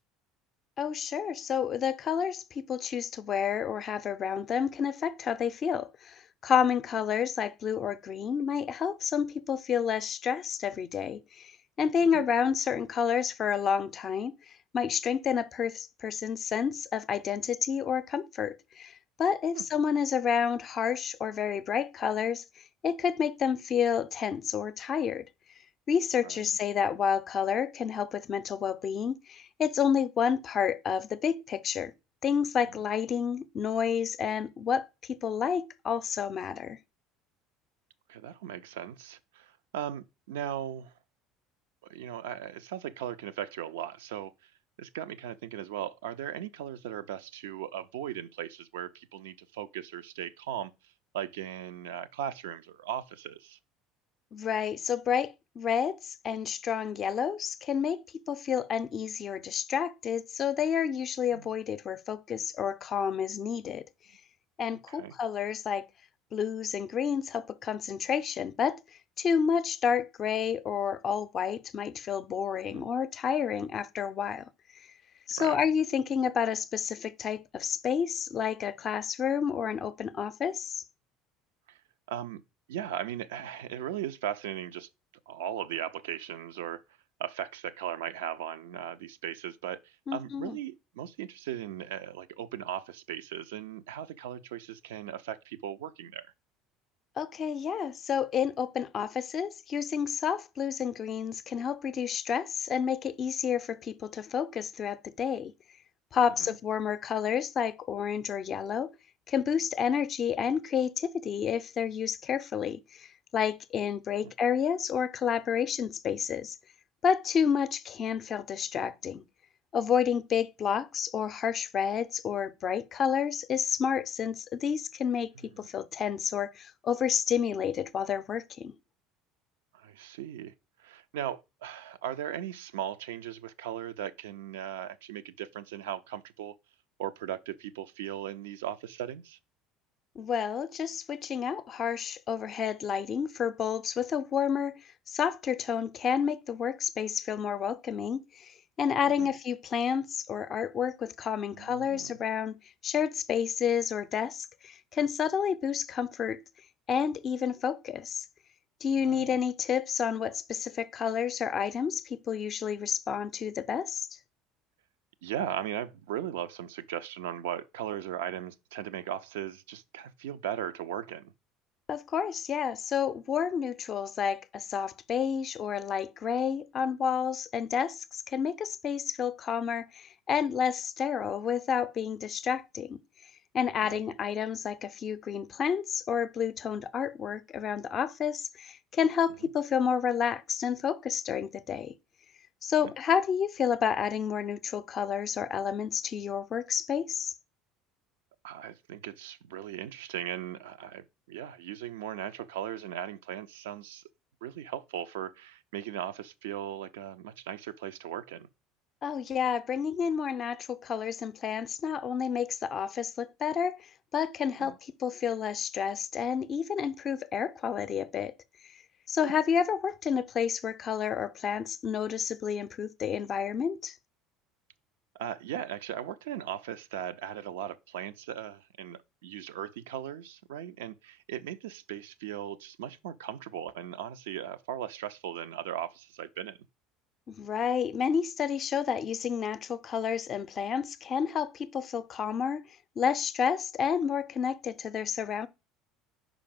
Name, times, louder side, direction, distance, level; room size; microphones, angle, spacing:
voice 1, 0.8-11.5 11.8-14.3 14.7-18.9 19.2-22.4 22.8-25.2 25.9-31.9 32.2-36.8 54.3-63.8 64.6-65.8 66.3-68.8 69.2-74.5 75.3-80.8 90.1-90.6 97.2-105.5 106.1-108.9 109.3-116.5 117.0-119.2 119.7-125.3 125.6-128.7 140.2-144.8 145.1-148.5 148.8-152.6 152.8-156.4 156.9-158.2 158.8-164.1 171.9-183.0 183.5-191.9 192.6-197.3 209.0-213.8 214.1-218.3 219.1-223.9 237.3-242.6 243.0-245.5, left 7 dB, 40° left, 0.5 m, -30 dB
voice 2, 38.1-40.9 41.9-44.3 44.8-50.7 51.1-53.6 61.3-61.5 64.9-65.1 72.7-72.9 75.4-75.6 81.7-81.8 82.1-82.4 82.7-84.9 85.3-86.8 87.2-96.3 106.4-106.5 114.2-114.3 125.5-125.7 129.7-130.5 130.8-136.5 137.0-139.4 149.2-149.3 151.5-152.1 159.1-159.4 165.2-171.3 183.8-184.1 192.8-192.9 198.4-204.0 204.4-208.5 214.6-214.8 219.2-219.3 225.2-236.6, right 10 dB, 65° right, 0.4 m, -38 dB
5.1 x 4.9 x 5.0 m
figure-of-eight pair, 65°, 0 cm